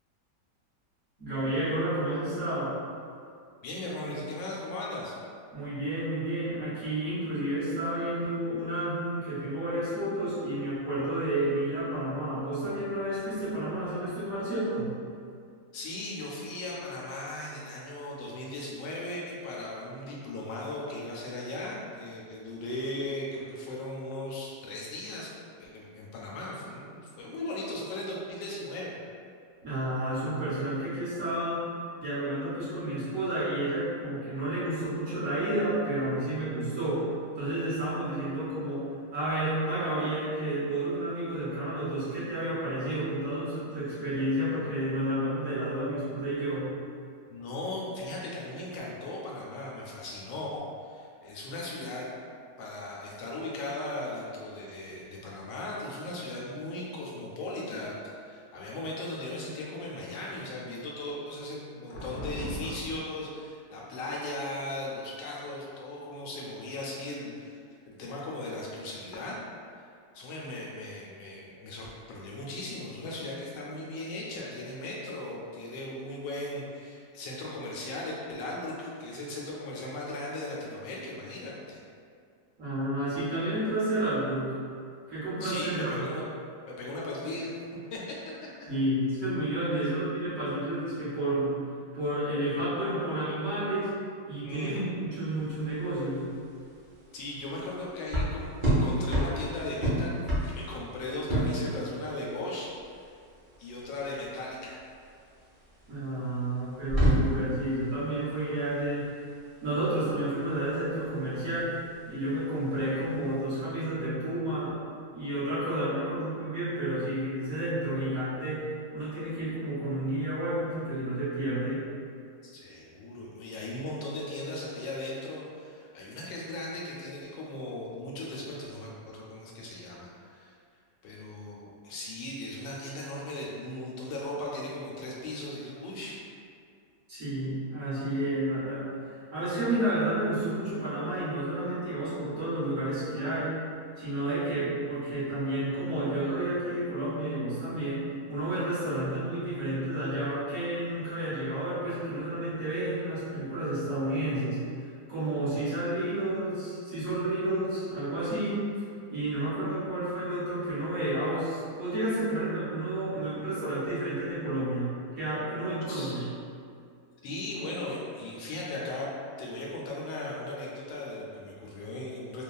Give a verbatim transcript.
Gabriel, hola, ¿cómo has estado? Bien, mi hermano, ¿y qué más? ¿Cómo andas? Muy bien, muy bien. Aquí inclusive estaba viendo un álbum que tengo varias fotos y me acuerdo de mi ida a Panamá. ¿Vos también una vez fuiste a Panamá, si no estoy mal, cierto? Sí, yo fui a Panamá en el año dos mil diecinueve para un diplomado que iba a hacer allá. Eh, me duré, creo que fueron unos tres días en, en- en Panamá. Fue, un- fue muy bonito, eso fue en el dos mil diecinueve. Ah, súper, sino que aquí estaba dialogando pues con mi esposa y ella como que no le gustó mucho la ida, pero a mí sí me gustó. Entonces estábamos diciendo como, a ver, a Gabriel, que vos sos un amigo cercano a los dos, ¿qué te había parecido? Contanos tu experiencia para que nos hagamos de la duda mi esposa y yo. No, fíjate que a mí me encantó Panamá, me fascinó. Es una ciudad para estar ubicada dentro de, de Panamá, es una ciudad muy cosmopolita. Había momentos donde yo me sentía como en Miami, o sea, viendo todo ese montón de edificios, la playa, los carros, todo cómo se movía así el, el tema como de la exclusividad. Eso me, me, me, me, me sorprendió muchísimo. Es una ciudad que está muy bien hecha, tiene metro, tiene un muy buen centro comercial, el, el Albrook, que es el centro comercial más grande de Latinoamérica, imagínate. Ah, sí, también entraste al Albrook. ¿Qué compraste Sí, me allá? pegó una, me pegó una perdida. Sí, es que es muy grande. Eso a mí me pasó eso es que por, por elefante, bueno, por animales y tiene Ujú. muchos, muchos negocios. Sí, yo me acuerdo que ahí com- encontré una tienda de metal y me compré dos camisetas, una de Bosch y otra de Metallica. Ah, pero súper, sí, yo también fui a ese. Nosotros también fuimos a ese centro comercial y yo me compré como dos camisas de Puma y otra cosa, no me acuerdo muy bien, pero sí, ese centro gigante, uno tiene que ir como con un guía o algo porque si no se pierde. Seguro, ¿no? Y hay un montón de tiendas ahí adentro. Hay una que es grande que tiene como muchos descuentos, no me acuerdo cómo es que se llama. Pero sí, es una tienda enorme de un montón de ropa, tiene como tres pisos y es, uff, Sí, así es. A ver, a ver, sí, a mí la verdad me gustó mucho Panamá y no solamente digamos por todos los lugares que hay, sino de que, porque también como yo soy de aquí de Colombia y vos también, uno ve restaurantes muy diferentes allá que nunca había llegado a ver, pues que uno solamente ve en las películas estadounidenses, como Caesar Littles, Caesar Littles, algo así, y no me acuerdo cuál fue el otro que uno ve. ¿A vos, vos llegaste a comer en alguno, en algún restaurante diferente de Colombia, que, ha- que uno ve en Colombia? sí, bueno, y fíjate acá, te voy a contar una, una anécdota de lo que me ocurrió en, en un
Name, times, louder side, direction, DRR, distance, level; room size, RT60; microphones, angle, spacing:
voice 1, 1.2-2.8 5.5-14.9 29.6-31.7 32.0-37.1 37.3-46.7 82.6-84.5 85.1-86.0 88.7-91.6 91.9-93.9 94.3-96.2 105.9-109.1 109.6-111.8 112.1-114.8 115.1-121.9 137.1-139.0 139.3-143.6 144.0-154.6 155.1-158.6 159.1-166.2, right 1 dB, 50° right, -12 dB, 1.1 m, -31 dB
voice 2, 3.6-5.1 15.7-25.3 25.6-26.9 27.2-28.9 47.3-52.1 52.6-67.6 67.9-69.4 69.8-81.8 85.4-86.3 86.7-87.5 87.9-88.2 89.7-89.9 94.4-94.9 97.1-102.7 103.6-104.8 122.4-130.5 131.0-136.2 165.9-166.3 167.2-169.1 169.4-172.4, left 1 dB, 85° left, -4 dB, 1.3 m, -37 dB
sound 1, 61.9-62.9 64.5-64.8 66.7-67.0 69.1-69.3, equal, 70° left, 0.9 m, -38 dB
sound 2, 95.2-113.4, right 1 dB, 85° right, 0.4 m, -31 dB
3.0 x 2.2 x 2.3 m, 2.3 s
omnidirectional pair, 1.9 m